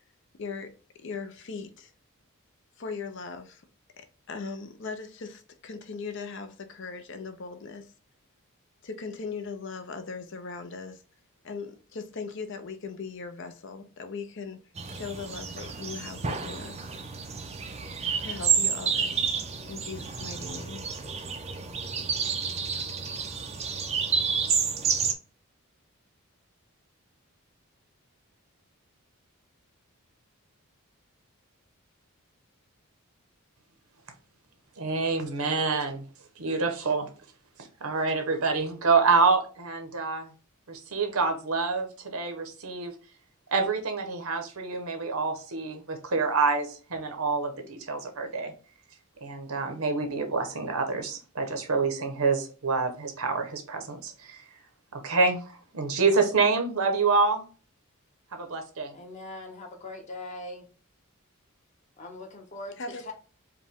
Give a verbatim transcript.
your your feet for your love. Um, let us just continue to have the courage and the boldness to continue to love others around us. And just thank you that we can be your vessel, that we can show the love that you have given us to help you others. In Jesus' mighty name. Amen. Beautiful. All right, everybody, go out and uh, receive God's love today. Receive everything that he has for you. May we all see with clear eyes him in all of the details of our day. And um, may we be a blessing to others by just releasing his love, his power, his presence. Okay. In Jesus' name, love you all. Have a blessed day. Amen. Have a great day. I'm looking forward to it.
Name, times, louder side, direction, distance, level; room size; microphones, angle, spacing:
voice 1, 0.4-0.7 1.0-1.9 2.8-3.6 4.0-7.9 8.8-11.0 11.4-14.6 14.9-16.9 18.2-19.3 19.7-20.9 62.8-63.1, left 4 dB, 55° left, 0.6 m, -39 dB
sound 1, 14.8-25.1, right 6 dB, 30° right, 0.4 m, -30 dB
voice 2, 34.8-36.0 36.4-37.1 37.8-40.3 40.7-42.9 43.5-48.5 49.2-54.4 54.9-57.4 58.3-58.9, right 4 dB, 75° right, 0.9 m, -27 dB
voice 3, 58.9-60.7 62.0-63.1, left 2 dB, 30° left, 0.9 m, -41 dB
4.8 x 2.2 x 3.5 m
head